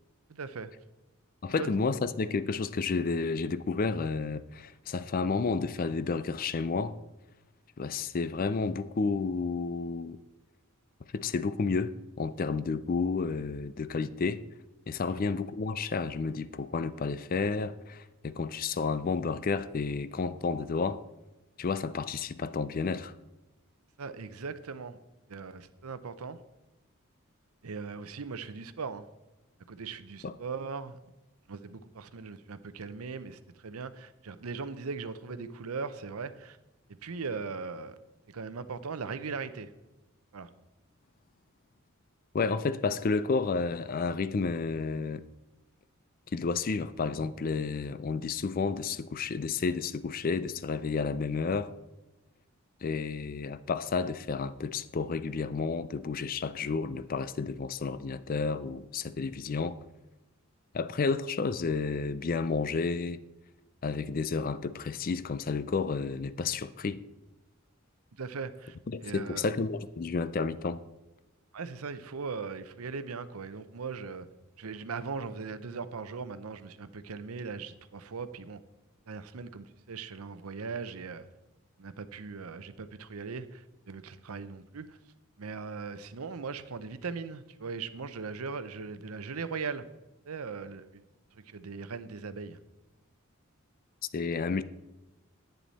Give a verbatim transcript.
Tout à fait. En fait, moi, ça, c'est quelque chose que j'ai j'ai découvert. Euh, ça fait un moment de faire des burgers chez moi. Tu vois, c'est vraiment beaucoup. En fait, c'est beaucoup mieux en termes de goût, euh, de qualité. Et ça revient beaucoup moins cher. Je me dis pourquoi ne pas les faire. Et quand tu sors un bon burger, t'es content de toi. Tu vois, ça participe à ton bien-être. Ça, exactement. Et, euh, c'est très important. Et euh, aussi, moi, je fais du sport, hein. À côté, je fais du sport. J'en faisais beaucoup par semaine, je me suis un peu calmé, mais c'était très bien. J'ai- Les gens me disaient que j'ai retrouvé des couleurs, c'est vrai. Et puis, euh, c'est quand même important, la régularité. Voilà. Ouais, en fait, parce que le corps euh, a un rythme euh, qu'il doit suivre. Par exemple, euh, on dit souvent de se coucher, d'essayer de se coucher, de se réveiller à la même heure. Et à part ça, de faire un peu de sport régulièrement, de bouger chaque jour, ne pas rester devant son ordinateur ou sa télévision. Après, autre chose, euh, bien manger avec des heures un peu précises, comme ça le corps euh, n'est pas surpris. Tout à fait. Et, C'est pour ça euh, que moi, je fais du jeûne intermittent. ouais, c'est ça, il faut, euh, il faut y aller bien, quoi. Et donc, moi, je, je vais, je- mais avant, j'en faisais deux heures par jour. Maintenant, je me suis un peu calmé. Là, j'ai trois fois. Puis bon, dernière semaine, comme tu sais, je suis allé en voyage et euh, on n'a pas pu, euh, j'ai pas pu trop y aller. Et avec le travail non plus. Mais euh, sinon, moi, je prends des vitamines, tu vois, et je mange de la, gel- je- de la gelée royale. Tu sais, euh, le, le truc des reines des abeilles. C'est un,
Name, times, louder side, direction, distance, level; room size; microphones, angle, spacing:
voice 1, 0.3-0.7 1.6-1.7 24.0-25.0 25.3-26.4 27.6-29.1 29.7-31.0 31.5-36.6 37.0-37.9 38.3-39.7 40.3-40.5 68.2-68.8 69.0-69.4 71.5-74.3 74.6-78.6 79.1-81.3 81.8-85.0 85.4-89.8 90.3-91.0 91.3-92.6, right 5 dB, 90° right, 0.7 m, -39 dB
voice 2, 1.4-7.0 7.8-10.2 11.1-14.4 14.9-21.0 21.6-23.1 30.2-30.4 42.3-45.2 46.3-51.7 52.8-59.8 60.7-63.2 63.8-67.0 68.9-70.8 94.1-94.6, left 4 dB, 40° left, 0.4 m, -31 dB
10.5 x 9.1 x 4.1 m
head